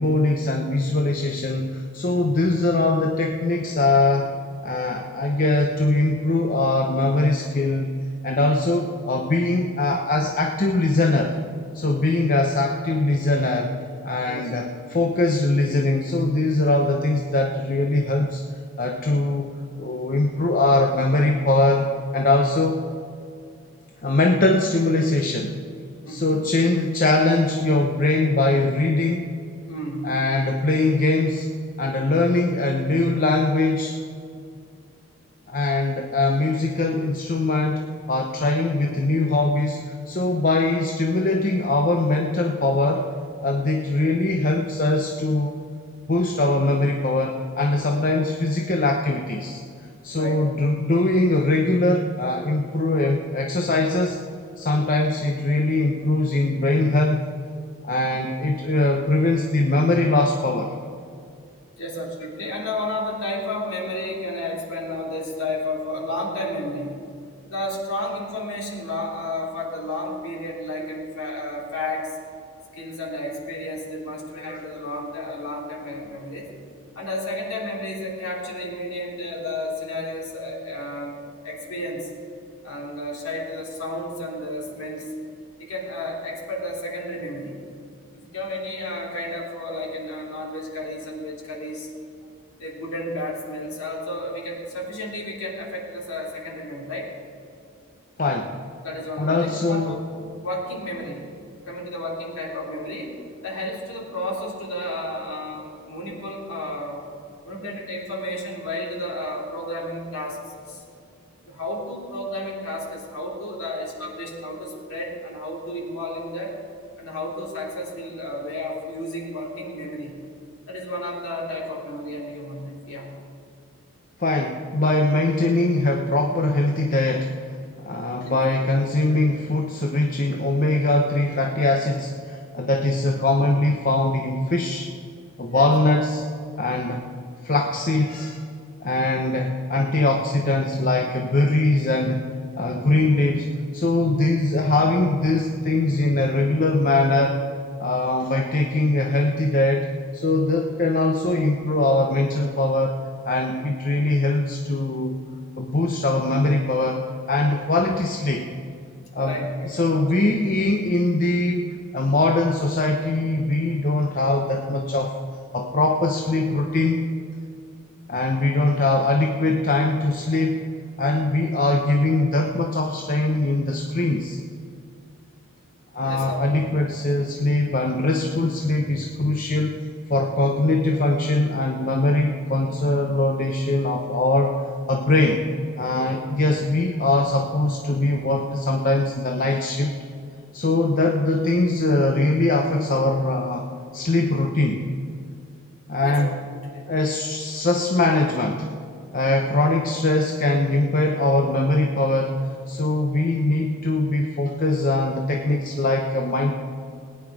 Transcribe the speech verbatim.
mnemonics and visualization. So these are all the techniques uh, uh, I get to improve our memory skill, and also uh, being uh, as active listener. So being as active listener and uh, focused listening. So these are all the things that really helps uh, to uh, improve our memory power, and also uh, mental stimulation. So change challenge your brain by reading and playing games and learning a new language and a musical instrument, or trying with new hobbies. So by stimulating our mental power, uh, it really helps us to boost our memory power, and sometimes physical activities. So Right. do, doing regular uh, improve exercises, sometimes it really improves in brain health, and it uh, prevents the memory loss power. Yes, absolutely. And uh, one of the type of memory can I expand on this type of uh, long time memory. The strong information long, uh, for the long period, like in fa- uh, facts, skills, and experience, that must be have the long time, uh, long time mem- memories. And the second time memory is uh, capture immediate uh, the scenarios, uh, uh, experience, and uh, shade the sounds and the smells. You can uh, expect the secondary memory. If you have any uh, kind of uh, like in, uh, non-veg curries and veg curries, the good and bad smells. Also, we can sufficiently we can affect this uh, secondary memory, right? Fine. That is one And more thing. One more also, working memory. Coming to the working type of memory, that helps to the process to the uh, multiple uh, manipulated information while to the uh, programming tasks. How to programming tasks, how to the establish, how to spread, and how to involve in that, and how to successful uh, way of using working memory. That is one of the type of memory in human life. Yeah. fine. By maintaining a proper healthy diet, uh, by consuming foods rich in omega three fatty acids, uh, that is uh, commonly found in fish, walnuts, and flax seeds, and antioxidants like berries and uh, green leaves. So these having these things in a regular manner, uh, by taking a healthy diet, so that can also improve our mental power, and it really helps to boost our memory power and quality sleep. Uh, Right. so we in, in the uh, modern society, we don't have that much of a proper sleep routine, and we don't have adequate time to sleep, and we are giving that much of strain in the screens. Yes, Uh, sir. adequate se- sleep and restful sleep is crucial for cognitive function and memory consolidation of our uh, brain. Uh, yes, we are supposed to be worked sometimes in the night shift, so that the things uh, really affects our uh, sleep routine. Yes, And absolutely. uh, stress management. Uh, chronic stress can impair our memory power, so we need to be focused on the techniques like uh, mind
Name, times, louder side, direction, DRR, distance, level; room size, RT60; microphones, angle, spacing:
voice 1, 0.0-4.3 4.6-7.9 8.2-11.4 11.7-13.7 14.0-18.4 18.8-19.5 19.8-21.9 22.1-22.8 24.0-25.6 26.1-29.3 30.0-31.5 31.8-34.0 35.5-43.0 43.4-45.5 46.1-49.6 50.0-54.2 54.6-57.3 57.8-60.7 98.2-98.5 99.2-100.0 124.2-127.6 127.8-134.9 135.4-136.2 136.6-137.0 137.4-138.4 138.8-142.2 142.5-143.5 143.7-147.4 147.8-149.9 150.1-152.9 153.3-155.2 155.6-158.4 159.1-161.6 161.9-165.2 165.5-167.0 168.1-170.6 171.0-174.4 175.9-184.6 184.9-185.4 185.8-189.9 190.5-194.9 195.9-196.4 196.9-198.7 199.1-206.5, left 2 dB, 40° left, 2 dB, 0.7 m, -21 dB
voice 2, 26.0-26.5 29.7-30.1 50.1-50.4 61.8-67.0 67.5-72.1 72.7-76.5 76.9-81.1 81.4-82.1 82.6-85.1 85.6-87.6 88.1-91.9 92.6-97.1 98.8-100.0 100.4-101.2 101.7-103.1 103.4-107.0 107.4-110.8 111.4-116.5 117.0-120.2 120.7-123.1 128.2-128.4 135.5-135.7 159.2-160.0 176.0-176.6 196.0-196.3 196.7-196.8 199.2-199.5, left 1 dB, 80° left, -4 dB, 3.5 m, -32 dB
19.5 x 9.8 x 4.8 m, 2.4 s
head